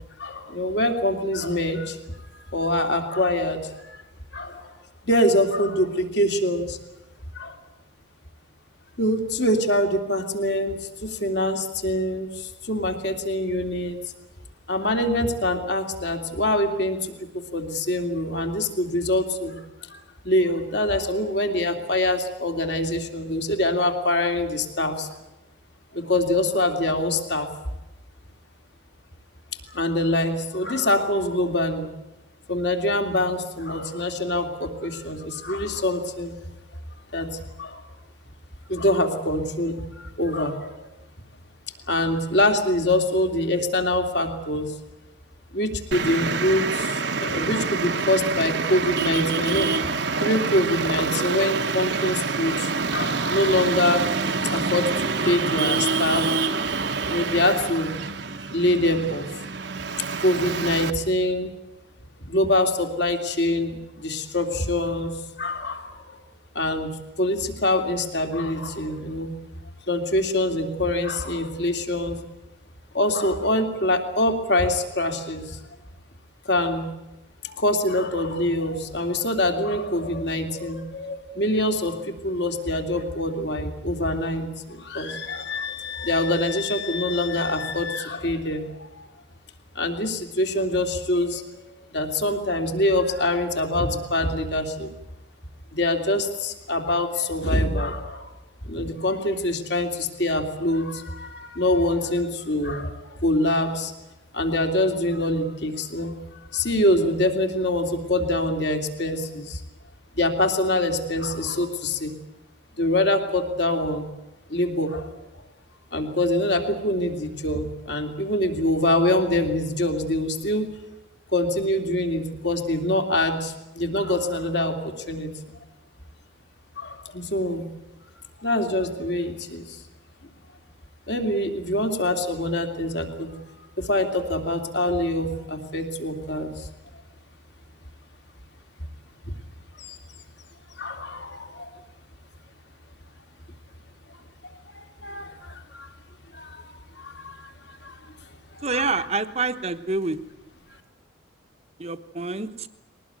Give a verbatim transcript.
You know, when companies merge or are acquired, there is often duplications. You know, two H R departments, two finance teams, two marketing units, and management can ask that why are we paying two people for the same role, and this could result to layoff. That's why some people when they acquire organization, they will say they are not acquiring the staffs because they also have their own staff and the like. So this happens globally, from Nigerian banks to multinational corporations. It's really something that we don't have control over. And lastly is also the external factors, which could include, which could be caused by COVID nineteen. You know, during COVID nineteen, when companies could no longer afford to pay their staff, you know, they had to lay them off. COVID nineteen, global supply chain disruptions, and political instability, you know, fluctuations in currency, inflations, also oil, pli- oil price crashes can cause a lot of layoffs. And we saw that during COVID nineteen, millions of people lost their job worldwide overnight because their organization could no longer afford to pay them. And this situation just shows that sometimes layoffs aren't about bad leadership, they are just about survival. You know, the company too is trying to stay afloat, not wanting to collapse, and they are just doing all it takes. You know, C E Os will definitely not want to cut down on their expenses, their personal expenses, so to say. They rather cut down on labor, and because they know that people need the job, and even if you overwhelm them with jobs, they will still continue doing it because they've not had, they've not gotten another opportunity. So that's just the way it is. Maybe if you want to add some other things, I could, before I talk about how layoff affects workers. So yeah, I quite agree with your point.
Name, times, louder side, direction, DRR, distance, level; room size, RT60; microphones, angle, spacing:
voice 1, 0.2-2.0 2.5-4.0 4.3-4.7 5.0-6.8 7.3-7.6 9.0-10.7 11.0-14.0 14.7-19.6 19.9-20.0 20.2-25.1 25.9-27.5 29.7-31.9 32.5-36.4 37.1-37.8 38.7-40.7 41.9-44.7 45.5-49.7 50.2-54.1 54.4-56.3 57.1-58.0 58.5-59.3 60.0-61.5 62.3-66.2 66.5-66.9 67.2-69.3 69.9-72.2 72.9-75.6 76.4-76.9 77.4-89.1 89.7-94.9 95.7-98.3 98.7-103.9 104.3-106.1 106.5-109.6 110.1-112.1 112.8-114.1 114.5-115.1 115.9-120.7 121.3-125.3 126.8-127.7 128.4-129.8 131.1-133.3 133.8-136.7 139.8-140.0 140.8-141.7 144.7-145.9 146.3-146.6 147.0-148.1 148.5-148.8, left 1 dB, 55° left, 5 dB, 2.9 m, -25 dB
Traffic noise roadway noise, 45.9-60.9, right 4 dB, 55° right, 1.1 m, -26 dB
voice 2, 148.6-150.2 151.8-152.7, right 3 dB, 30° right, 10 dB, 1.1 m, -27 dB
21.5 x 19.0 x 9.1 m, 0.97 s
head